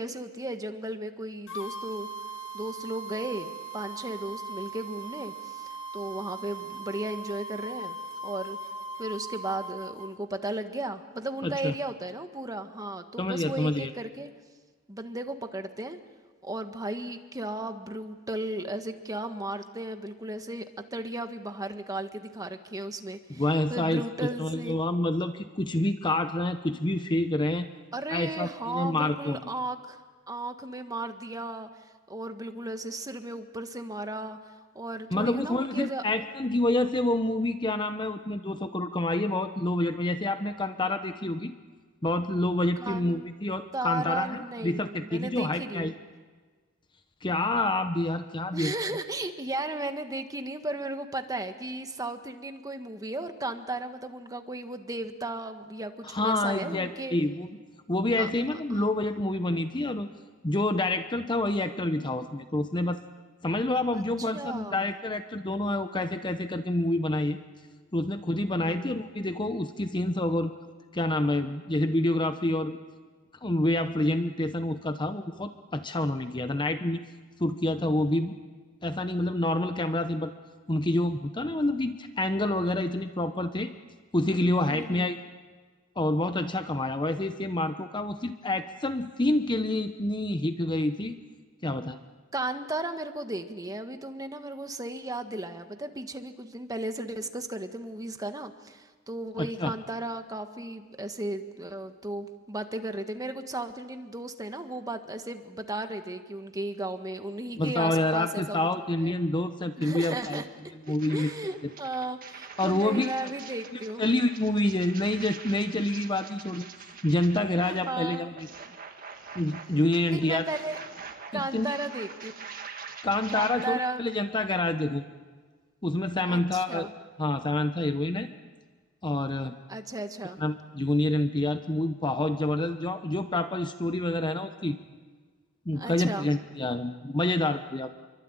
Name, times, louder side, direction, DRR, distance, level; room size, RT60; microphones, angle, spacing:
voice 1, 0.0-2.1 2.5-8.0 8.2-8.6 9.0-14.3 14.9-16.0 16.4-23.4 23.7-24.8 27.9-30.0 30.3-31.7 32.1-34.4 34.7-36.0 42.8-43.3 43.7-45.9 48.5-57.2 58.2-58.9 63.9-64.9 68.6-69.1 84.7-85.0 92.3-108.6 109.0-109.1 109.8-110.4 111.1-114.0 117.6-118.3 120.1-120.8 121.3-122.3 123.3-124.0 126.3-126.9 129.7-130.4 135.7-136.3, right 2 dB, 20° right, 7 dB, 1.6 m, -35 dB
sound 1, 1.5-10.1, right 3 dB, 65° left, 1.9 m, -39 dB
voice 2, 11.4-11.7 13.2-13.9 23.3-27.7 28.1-29.4 35.1-41.5 42.0-45.9 47.2-48.7 56.0-57.5 57.9-60.1 60.4-63.0 63.4-67.4 67.9-70.5 70.9-72.8 73.4-77.1 77.4-78.4 78.8-80.3 80.7-83.7 84.1-85.2 86.0-91.2 91.6-92.0 99.4-99.7 107.6-110.4 110.9-111.3 111.6-111.7 112.6-113.1 113.7-116.7 117.0-118.5 119.3-120.4 121.3-121.7 123.0-125.0 125.8-126.9 127.2-128.3 129.0-129.6 130.4-134.8 135.7-137.9, left 1 dB, 25° left, 9 dB, 0.9 m, -28 dB
sound 2, 110.3-110.4 110.8-123.9, right 6 dB, 45° right, 1.9 m, -45 dB
27.5 x 24.0 x 9.0 m, 1.4 s
head